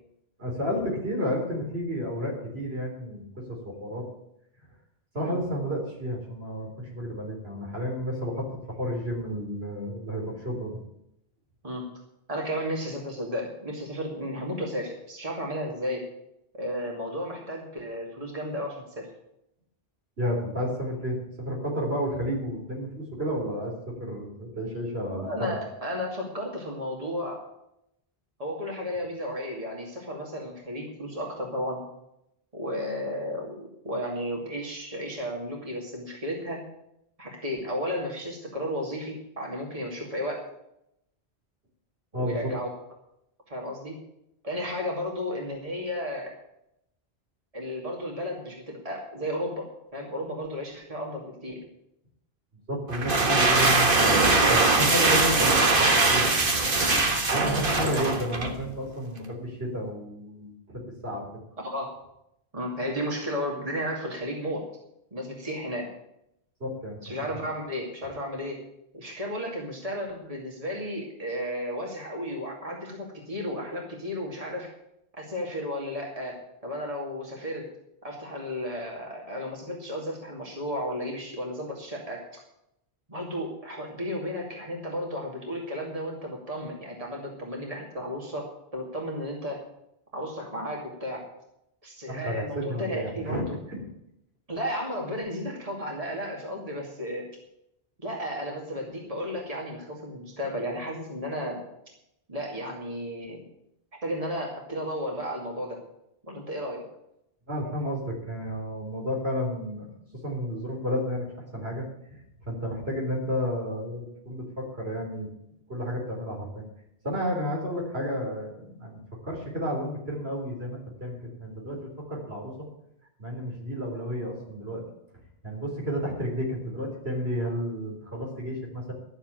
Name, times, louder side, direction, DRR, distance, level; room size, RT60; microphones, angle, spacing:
voice 1, 0.4-3.2 3.5-4.0 5.1-10.8 20.2-23.7 24.0-25.6 42.1-42.5 52.7-54.1 54.5-56.3 57.3-61.4 66.6-67.0 67.3-67.4 92.1-93.8 107.5-109.9 110.2-111.3 111.5-111.8 112.1-112.2 112.4-115.3 115.7-116.6 117.0-122.5 123.2-124.8 125.4-128.9, equal, 75° right, -1 dB, 4.2 m, -31 dB
voice 2, 12.3-16.0 16.5-19.1 25.1-27.4 28.4-31.8 32.5-36.6 37.2-40.4 42.1-42.7 43.5-44.0 44.4-46.3 47.5-51.6 55.1-55.6 61.6-61.9 62.5-64.7 65.1-65.9 67.0-68.6 68.9-74.7 75.2-76.4 76.6-77.7 78.0-82.4 83.1-89.6 90.1-91.3 91.8-93.4 94.5-97.3 98.0-101.6 102.3-103.4 104.0-105.8 106.2-106.8, equal, 35° right, -1 dB, 2.6 m, -33 dB
sound 1, 52.9-58.6, right 3 dB, 60° right, 1.6 m, -22 dB
12.5 x 7.4 x 9.0 m, 0.80 s
omnidirectional pair, 1.1 m